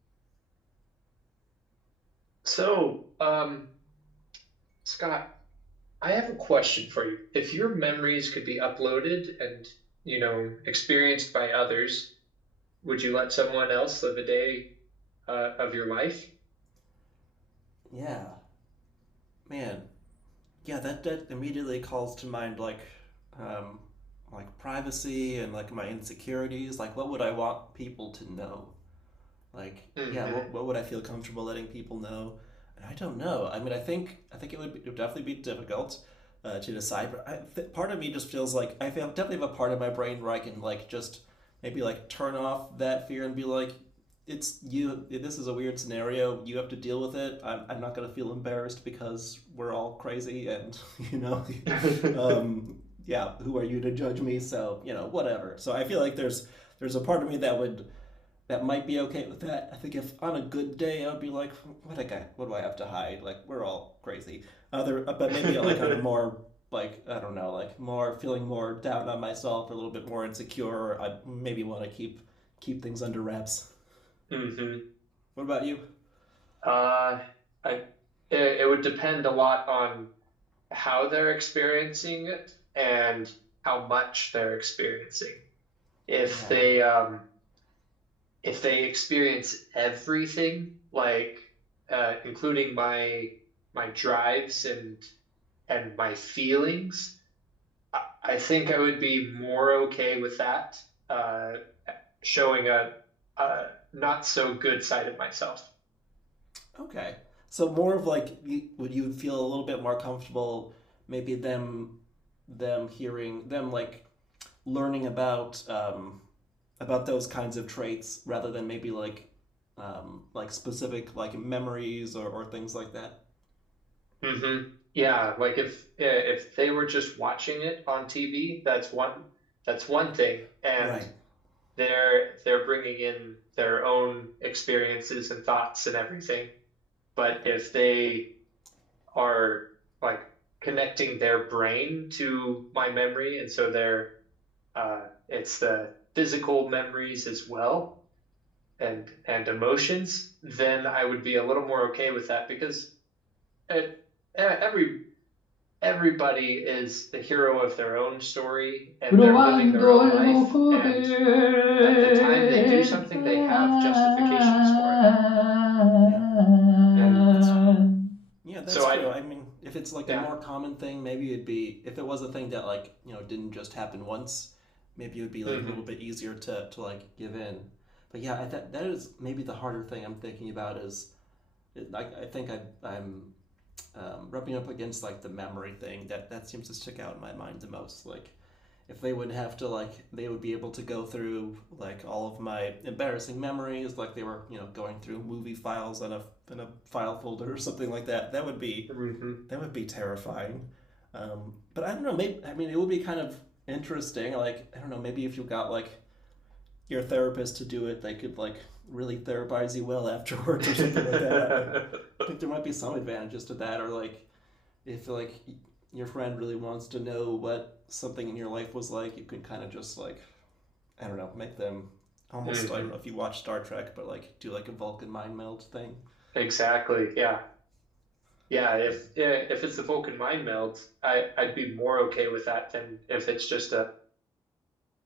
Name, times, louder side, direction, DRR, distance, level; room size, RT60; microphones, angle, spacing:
voice 1, 2.4-2.9 3.2-3.6 4.9-5.2 6.0-9.7 10.0-12.1 12.8-14.6 15.3-16.3 30.0-30.4 51.7-52.1 65.3-65.9 74.3-74.8 76.6-77.3 77.6-77.8 78.3-80.0 80.7-82.4 82.7-83.3 83.6-85.4 86.1-87.2 88.4-90.7 90.9-91.5 91.9-93.3 93.7-95.1 95.7-97.1 97.9-100.8 101.1-101.6 102.2-102.9 103.4-105.5 124.2-124.6 124.9-129.1 129.7-131.0 131.8-136.5 137.2-138.2 139.1-139.6 140.0-140.2 140.6-144.0 144.7-145.9 146.1-147.8 148.8-152.8 153.7-153.9 154.3-154.9 155.8-161.1 161.8-165.0 166.9-167.2 168.7-169.1 170.1-170.2 175.4-175.8 198.9-199.3 210.6-211.8 222.4-222.9 226.3-227.4 228.5-233.8, right 4 dB, 55° right, 3 dB, 1.6 m, -27 dB
voice 2, 17.9-18.4 19.5-19.9 20.6-23.1 23.3-23.8 24.3-28.7 29.5-32.3 32.8-41.1 41.6-43.7 44.3-52.8 53.1-58.1 58.5-66.4 66.7-72.1 72.6-74.0 75.4-75.9 86.2-86.7 106.7-107.2 107.5-110.7 111.1-111.9 112.5-114.0 114.4-116.2 116.8-119.2 119.8-123.1 130.4-130.5 130.8-131.1 166.0-166.3 167.3-167.5 168.4-174.5 175.0-177.7 178.1-181.0 181.7-183.3 183.9-188.2 188.9-198.9 199.5-200.6 201.1-203.4 203.7-206.0 206.9-214.2 214.9-215.6 215.9-220.3 221.0-221.9 222.3-226.0, equal, ahead, 1 dB, 1.6 m, -34 dB
sound 1, 159.1-168.1, left 5 dB, 70° left, 0.9 m, -19 dB
8.4 x 4.4 x 2.7 m, 0.42 s
cardioid pair, 90°, 10 cm